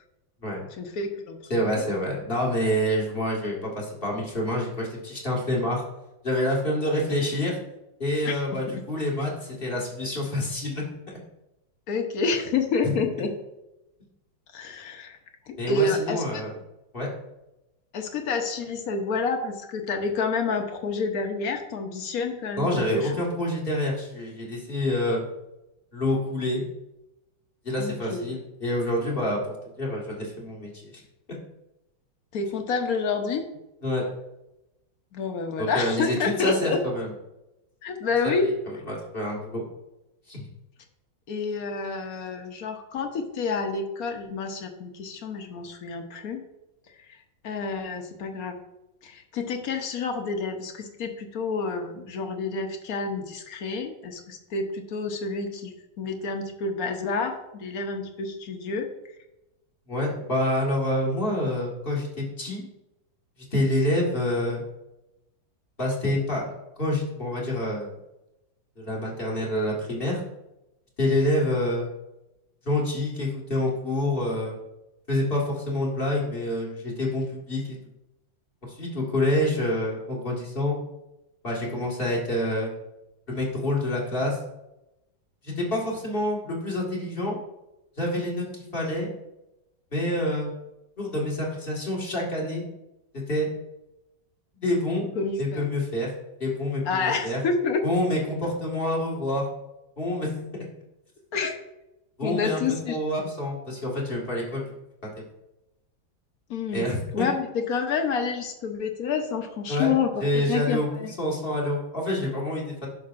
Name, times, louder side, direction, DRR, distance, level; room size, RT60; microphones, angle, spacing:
voice 1, 0.7-1.6 8.2-8.6 11.9-13.3 14.5-15.2 15.5-16.4 17.9-23.1 27.8-28.2 32.3-33.5 35.1-36.8 37.8-38.5 41.3-46.4 47.1-47.2 47.4-48.6 49.0-58.9 95.1-95.7 96.8-97.8 101.3-101.6 102.2-103.3 106.5-111.1, left 4 dB, 55° left, 4 dB, 1.1 m, -29 dB
voice 2, 1.5-5.8 6.2-7.6 8.0-10.8 12.8-13.0 15.6-16.6 16.9-17.1 22.6-25.2 25.9-26.6 27.6-31.0 33.8-34.0 35.6-37.1 38.2-38.4 38.9-39.6 40.3-40.4 59.9-62.6 63.5-64.6 65.8-66.5 66.8-67.9 68.8-70.2 71.0-71.9 72.7-74.6 75.1-77.8 78.6-80.8 81.4-82.7 83.3-84.4 85.4-87.4 88.0-89.1 89.9-90.5 91.0-92.7 93.3-93.5 94.6-95.1 95.4-96.1 96.4-97.4 97.8-99.5 100.0-100.7 102.2-102.6 102.9-104.7 105.0-105.1 106.7-107.2 109.7-109.9 110.2-112.9, left 1 dB, 30° left, -3 dB, 1.8 m, -27 dB
10.5 x 6.5 x 2.5 m, 0.93 s
omnidirectional pair, 2.2 m